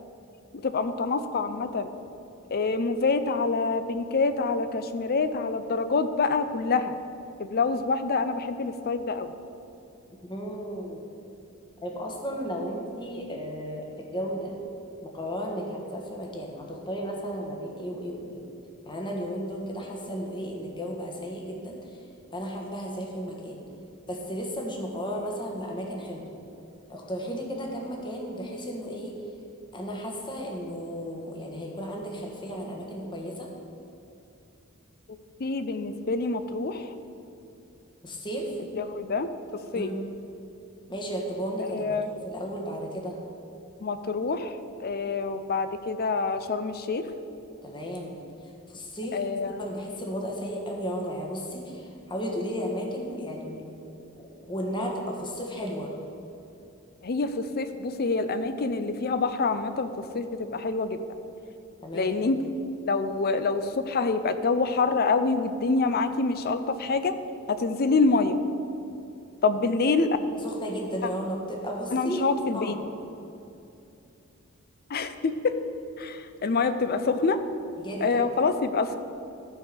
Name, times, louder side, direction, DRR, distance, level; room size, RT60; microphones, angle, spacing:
voice 1, 0.6-1.9 2.5-6.9 7.4-9.3 35.4-36.9 38.7-39.3 39.7-39.9 41.6-42.1 43.8-47.0 49.1-49.6 57.0-61.0 61.9-62.4 62.8-67.2 67.5-68.4 69.4-70.2 71.9-72.8 74.9-75.5 76.0-77.4 78.0-79.0, left 4 dB, 45° left, 11 dB, 0.5 m, -26 dB
voice 2, 10.2-11.0 11.8-14.5 15.0-18.5 18.8-21.8 22.3-23.7 24.1-26.3 26.9-29.1 29.7-33.5 38.0-38.6 39.7-40.0 40.9-42.0 42.2-43.2 47.6-48.2 48.7-49.2 49.6-53.6 54.2-55.9 61.8-62.1 70.3-72.2 72.5-72.8 77.8-78.2, equal, 25° left, 0 dB, 1.3 m, -34 dB
12.5 x 4.5 x 6.8 m, 2.8 s
head